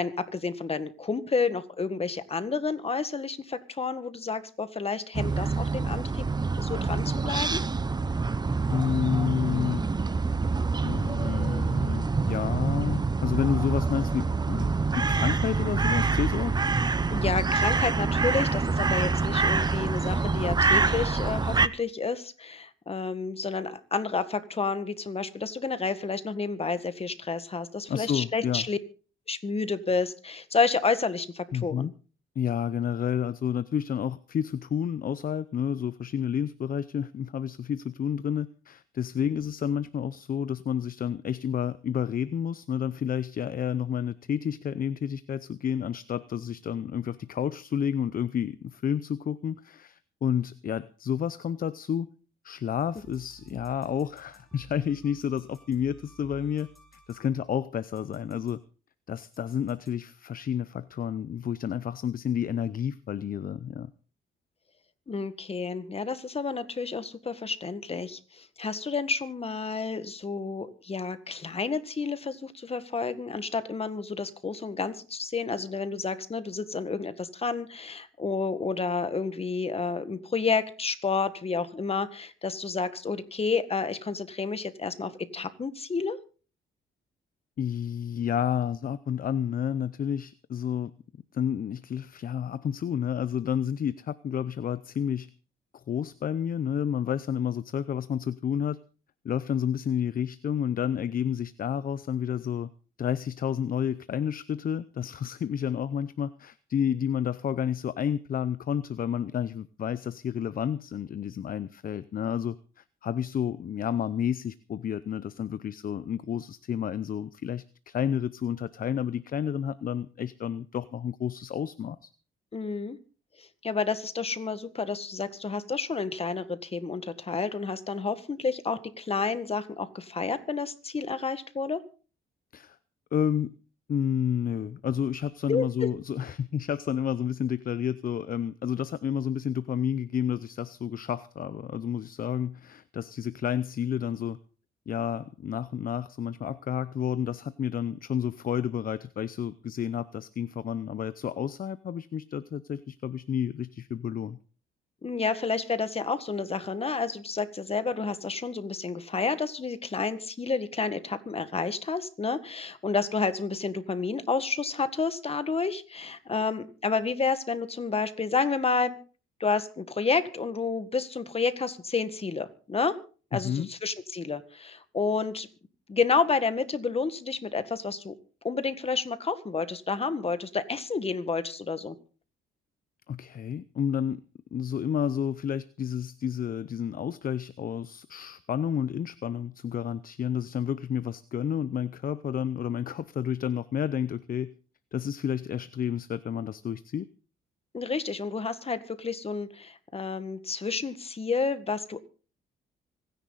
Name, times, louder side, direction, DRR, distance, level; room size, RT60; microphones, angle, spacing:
voice 1, 0.0-6.3 6.6-7.6 17.1-28.8 29.3-31.9 65.1-86.2 122.5-123.0 123.4-131.8 135.5-135.7 155.0-169.0 169.4-173.0 173.3-175.5 175.9-178.1 178.4-182.0 197.7-202.0, left 4 dB, 30° left, 12 dB, 1.7 m, -30 dB
sound 1, 5.1-21.7, right 4 dB, 20° right, 0.8 m, -26 dB
voice 2, 8.7-9.9 10.8-16.5 27.9-28.7 31.5-31.9 32.4-52.1 52.4-58.6 59.1-63.9 87.6-90.9 91.3-95.3 95.7-98.8 99.2-102.7 103.0-122.1 132.5-132.8 133.1-133.5 133.9-144.4 144.9-154.4 173.3-173.7 183.1-184.2 184.5-194.5 194.9-197.1, left 9 dB, 45° left, 16 dB, 0.6 m, -30 dB
sound 2, 52.8-57.6 58.0-58.5 59.3-59.9, right 2 dB, ahead, 7.1 m, -55 dB
25.5 x 10.5 x 4.0 m, 0.37 s
cardioid pair, 90°, 20 cm